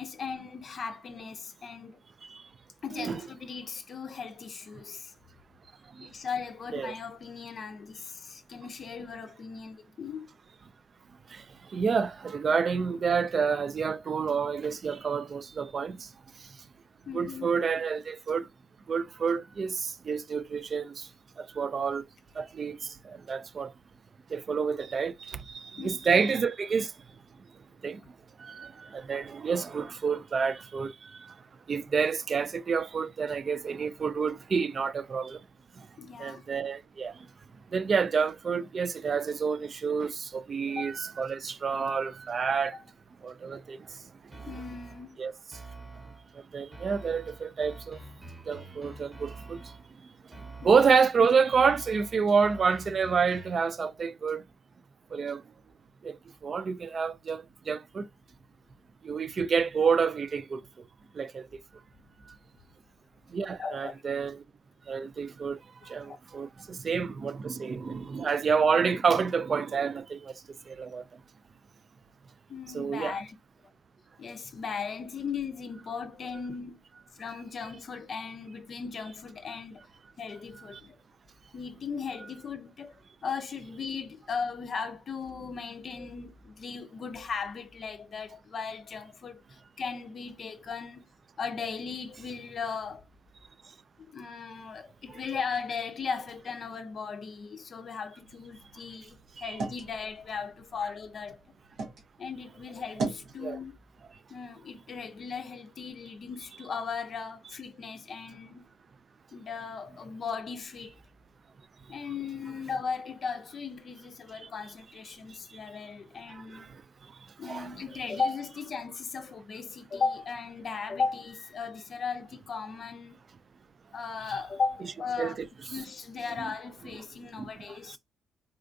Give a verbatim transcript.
and happiness, and junk food leads to health issues. It's all about my Yes. opinion on this. Can you share your opinion with me? Yeah, regarding that, uh, as you have told, or I guess you have covered most of the points. Good Hmm. food and healthy food. Good food is gives nutrition. That's what all athletes, and that's what they follow with the diet. This diet is the biggest thing, and then yes, good food, bad food. If there is scarcity of food, then I guess any food would be not a problem. Yeah. And then yeah, then yeah, junk food. Yes, it has its own issues: obese, cholesterol, fat, whatever things. Hmm. Yes, and then yeah, there are different types of junk foods and good foods. Both has pros and cons. If you want once in a while to have something good for your, like if you want, you can have junk junk food. You if you get bored of eating good food, like healthy food. Yeah, and then healthy food, junk food. It's the same. What to say? As you have already covered the points, I have nothing much to say about that. Hmm. So yeah, Bad. Yes, balancing is important from junk food and between junk food and healthy food. Eating healthy food uh, should be uh, we have to maintain the good habit like that. While junk food can be taken uh, daily, it will uh, mm, it will uh, directly affect on our body. So we have to choose the healthy diet. We have to follow that, and it will helps yeah, to mm, it regular healthy leadings to our uh, fitness and the body fit, and our it also increases our concentrations level, and mm, it reduces the chances of obesity and diabetes. Uh, these are all the common uh, issues, uh, health issues. issues they are all facing nowadays.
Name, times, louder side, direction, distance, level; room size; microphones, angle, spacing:
voice 1, 0.0-2.0 2.8-5.1 6.0-10.3 17.1-17.5 25.8-26.1 36.0-36.4 40.7-40.9 44.5-45.2 50.6-50.7 63.6-63.9 65.8-66.2 72.5-73.4 74.2-76.8 77.1-79.9 80.2-81.0 81.5-91.0 91.4-93.0 94.1-101.4 102.2-103.8 104.3-108.7 109.3-110.9 111.9-116.7 117.4-123.2 123.9-125.4 125.7-128.0, left 5 dB, 50° left, 0.5 m, -37 dB
voice 2, 11.7-16.0 17.1-18.5 18.9-21.1 21.4-22.0 22.4-22.8 23.1-23.7 24.3-26.9 27.8-28.0 28.4-30.9 31.7-35.4 36.2-37.1 37.7-42.8 43.2-43.8 44.4-44.6 45.2-45.3 46.5-48.0 48.5-49.6 50.6-54.4 55.1-55.4 56.0-56.1 56.4-58.1 59.0-60.6 61.2-61.5 63.3-64.4 64.9-65.6 65.9-70.3 70.7-71.0 72.7-73.2 99.5-99.6 103.4-103.6 116.5-116.6 117.4-117.7 125.2-125.3 126.4-126.5 127.4-127.5, right 5 dB, 45° right, 0.3 m, -28 dB
sound 1, 44.3-45.1 45.5-46.3 46.7-49.9 50.3-51.1 51.5-53.7, right 3 dB, 15° right, 1.0 m, -47 dB
sound 2, 98.2-102.0 102.5-103.3, right 3 dB, 70° right, 0.8 m, -39 dB
3.6 x 2.2 x 2.5 m
cardioid pair, 90°, 0 cm